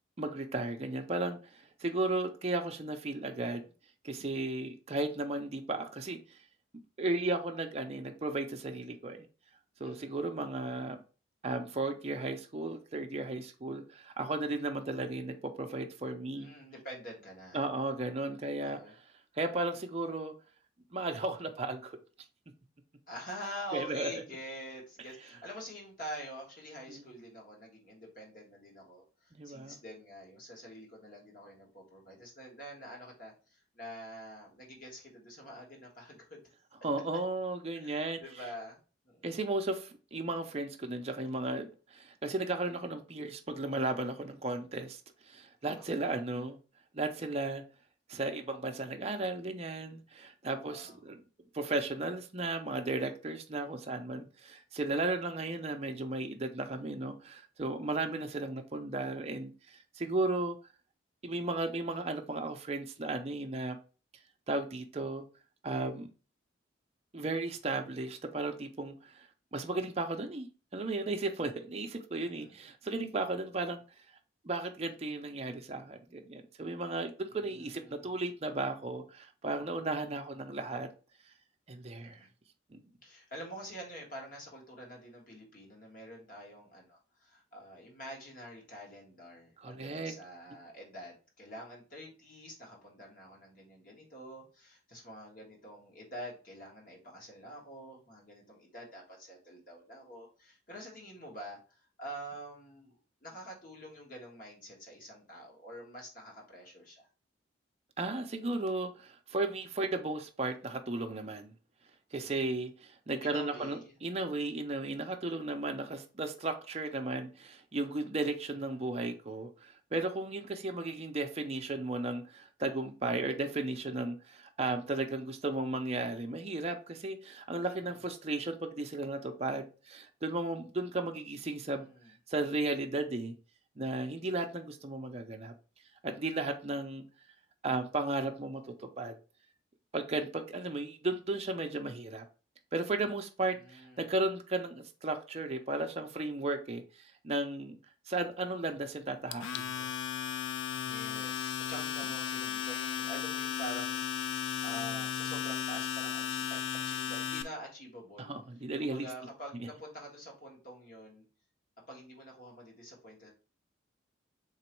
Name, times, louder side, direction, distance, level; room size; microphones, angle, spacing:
voice 1, 0.2-3.6 4.0-6.2 7.0-9.3 9.8-11.0 11.4-16.5 17.5-18.8 19.4-20.3 20.9-22.0 23.7-24.2 26.9-27.0 29.3-29.8 36.8-38.2 39.2-45.0 45.3-46.6 46.9-47.6 48.1-51.2 51.5-60.6 61.2-63.8 64.5-65.2 65.6-66.1 67.1-70.5 70.7-73.8 74.4-80.9 81.7-82.2 82.7-82.8 89.6-90.1 108.0-111.5 112.1-131.9 132.3-133.3 133.8-135.5 136.0-137.0 137.6-139.1 139.9-142.2 142.7-147.8 148.1-149.9 158.2-159.1, right 2 dB, 35° right, 0.5 m, -35 dB
voice 2, 9.8-10.2 16.4-17.6 18.6-18.9 23.1-36.4 37.7-38.8 39.0-39.3 45.7-46.1 50.6-51.0 72.2-72.6 77.3-78.2 82.0-82.3 83.0-107.1 112.2-112.5 113.2-113.9 118.8-119.1 127.7-127.9 131.8-132.1 143.5-144.0 150.8-154.4 154.6-158.4 158.8-161.2 161.9-163.3, equal, 45° left, 1.5 m, -47 dB
Domestic sounds home sounds, 149.3-157.4, left 9 dB, 85° left, 0.4 m, -35 dB
3.9 x 3.0 x 4.5 m
head